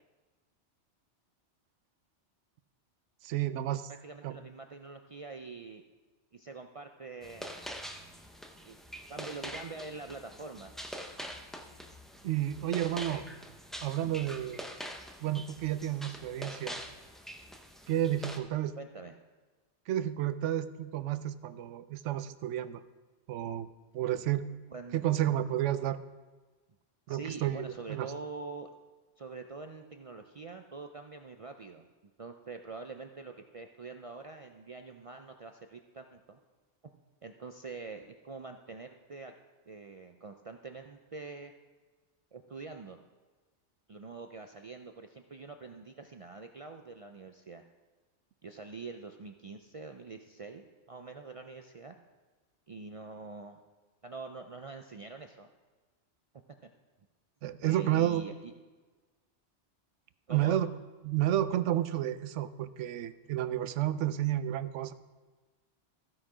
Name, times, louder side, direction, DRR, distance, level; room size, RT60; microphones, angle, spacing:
voice 1, 3.2-3.9 4.2-4.4 12.2-13.3 13.8-14.6 15.2-16.8 17.9-18.8 19.9-22.8 23.3-23.7 23.9-24.5 24.9-26.0 27.1-28.1 57.4-58.2 60.3-60.7 61.0-64.9, right 12 dB, 85° right, 13 dB, 0.9 m, -31 dB
voice 2, 4.0-5.8 6.3-7.5 8.6-8.8 9.1-10.7 13.0-13.2 18.8-19.1 24.7-25.0 27.1-28.7 29.2-31.9 32.2-36.4 37.2-39.3 39.7-41.5 42.3-43.0 43.9-47.6 48.4-51.9 52.7-53.6 54.0-55.5 57.6-58.5 60.3-60.6, right 4 dB, 60° right, 5 dB, 0.3 m, -45 dB
sound 1, 7.2-18.4, equal, ahead, 0.5 m, -44 dB
14.5 x 5.9 x 4.9 m, 1.3 s
omnidirectional pair, 1.2 m